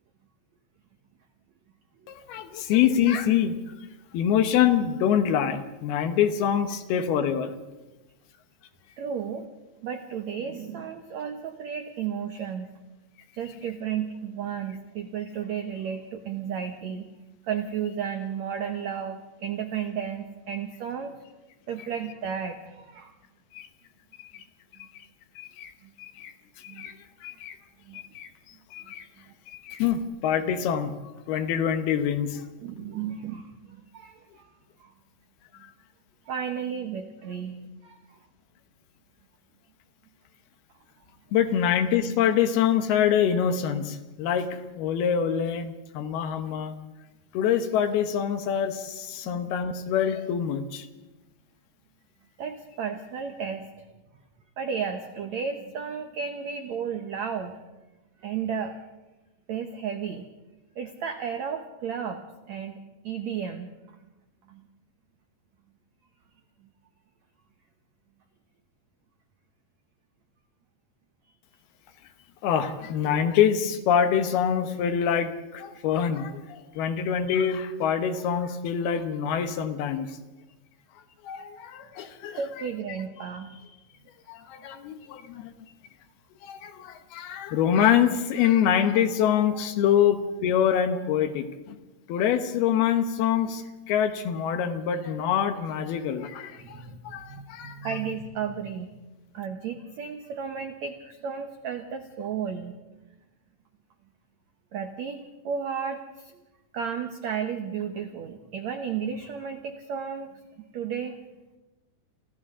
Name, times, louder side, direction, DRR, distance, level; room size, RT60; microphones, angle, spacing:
voice 1, 2.1-3.9 4.1-7.6 23.5-23.7 24.2-24.4 24.9-25.1 25.4-25.7 26.0-27.0 27.2-27.6 27.9-29.1 29.5-31.0 31.3-32.4 41.3-46.7 47.3-50.9 72.4-80.1 81.2-82.4 84.3-85.5 86.4-91.8 92.1-98.0, left 8 dB, 75° left, 9 dB, 2.9 m, -25 dB
voice 2, 9.0-9.5 9.8-12.8 13.3-17.1 17.4-21.2 21.7-23.2 24.8-24.9 25.8-25.9 26.7-26.9 27.8-28.0 28.8-29.3 32.6-34.5 34.8-34.9 36.2-38.2 49.3-49.5 52.4-53.9 54.6-57.6 58.2-58.8 59.5-60.3 60.7-64.0 64.5-64.7 71.3-71.6 76.8-76.9 82.4-83.8 96.6-98.9 99.3-102.8 104.7-106.4 106.7-111.1, right 7 dB, 75° right, 6 dB, 1.6 m, -33 dB
29.5 x 25.5 x 3.7 m, 1.1 s
omnidirectional pair, 4.8 m